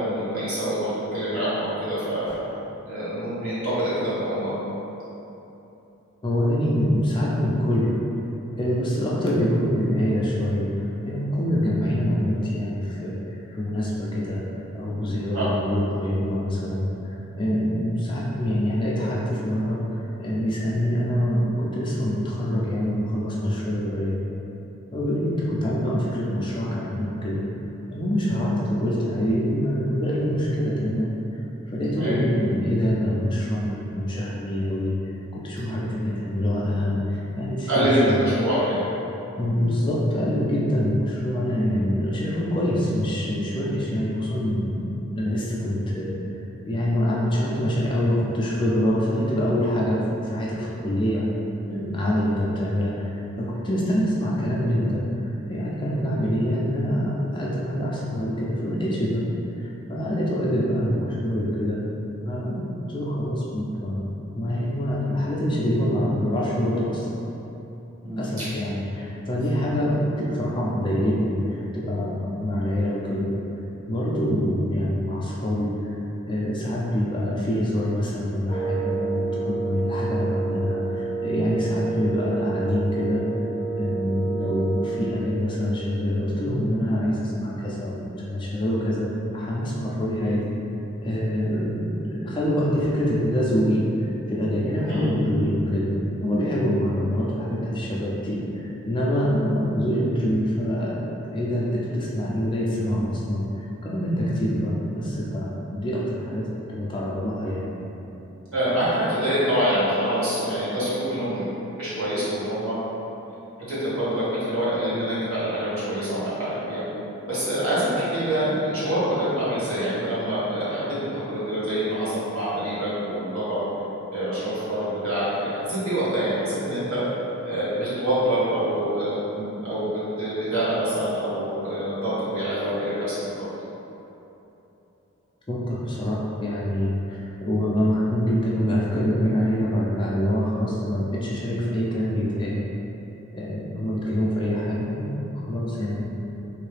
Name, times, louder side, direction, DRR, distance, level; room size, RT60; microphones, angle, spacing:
voice 1, 0.0-2.4 2.9-4.5 15.0-15.5 31.9-32.1 35.5-36.0 37.3-38.8 68.0-68.5 94.9-95.1 108.5-111.5 111.8-112.7 113.7-116.8 117.2-123.6 124.1-127.0 127.4-129.9 130.2-133.2, right 1 dB, 80° right, -11 dB, 1.4 m, -26 dB
voice 2, 6.2-8.0 8.6-14.4 14.7-24.2 24.9-27.4 27.9-31.1 31.7-35.0 35.4-38.2 39.4-46.1 46.6-51.3 51.6-59.2 59.6-61.8 62.2-64.0 64.3-67.1 68.2-73.3 73.9-76.0 76.3-83.2 83.8-89.1 89.3-90.4 91.0-106.4 106.7-107.7 135.5-142.6 143.3-146.0, equal, 20° left, -5 dB, 0.4 m, -25 dB
Wind instrument woodwind instrument, 78.5-85.2, right 4 dB, 45° right, 0.7 m, -29 dB
3.2 x 2.7 x 3.3 m, 3.0 s
head